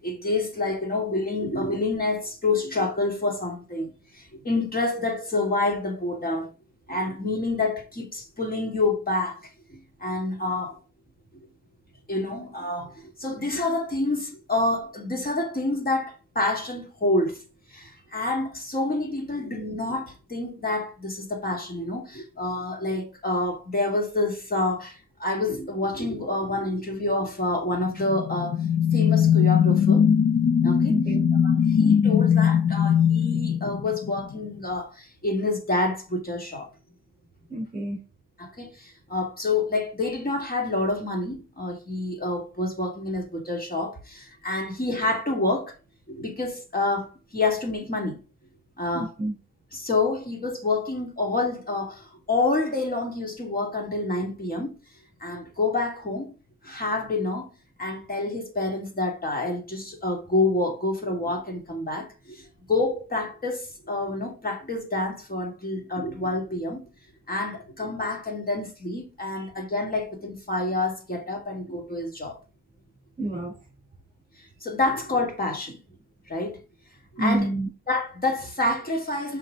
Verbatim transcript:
It is like, you know, willing a willingness to struggle for something, interest that survive the boredom, and meaning that keeps pulling you back. And uh, you know, uh, so these are the things. Uh, these are the things that passion holds. And so many people do not think that this is the passion, you know. Uh, like uh, there was this uh, I was watching uh, one interview of uh, one of the uh, famous choreographer. Okay, he told that uh, he uh, was working uh, in his dad's butcher shop. Okay. Okay, uh, so like they did not had a lot of money. Uh, he uh, was working in his butcher shop, and he had to work because uh, he has to make money. uh, Mhm. so he was working all uh, all day long. He used to work until nine p m and go back home, have dinner, and tell his parents that uh, I'll just uh, go work, go for a walk and come back. Go practice, uh, you know, practice dance for until uh, twelve p m and come back and then sleep. And again, like within five hours, get up and go to his job. Wow. So that's called passion, right? And Mm. that that sacrifice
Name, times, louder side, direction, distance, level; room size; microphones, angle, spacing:
voice 1, 0.0-6.5 6.9-10.8 12.1-17.4 17.7-28.7 28.9-30.1 30.6-30.9 31.4-36.7 38.4-45.7 46.1-48.2 48.8-49.1 49.7-54.7 55.2-56.3 56.6-57.5 57.8-66.8 67.3-72.4 74.4-75.8 76.3-76.6 77.1-77.5 77.9-79.4, left 2 dB, 30° left, 2.9 m, -28 dB
sound 1, 27.9-34.4, left 8 dB, 45° left, 0.6 m, -20 dB
voice 2, 30.8-31.2 37.5-38.0 48.9-49.3 69.4-69.5 73.2-73.5 77.2-77.7, right 1 dB, 15° right, 3.8 m, -28 dB
6.5 x 4.9 x 4.0 m
cardioid pair, 100°, 32 cm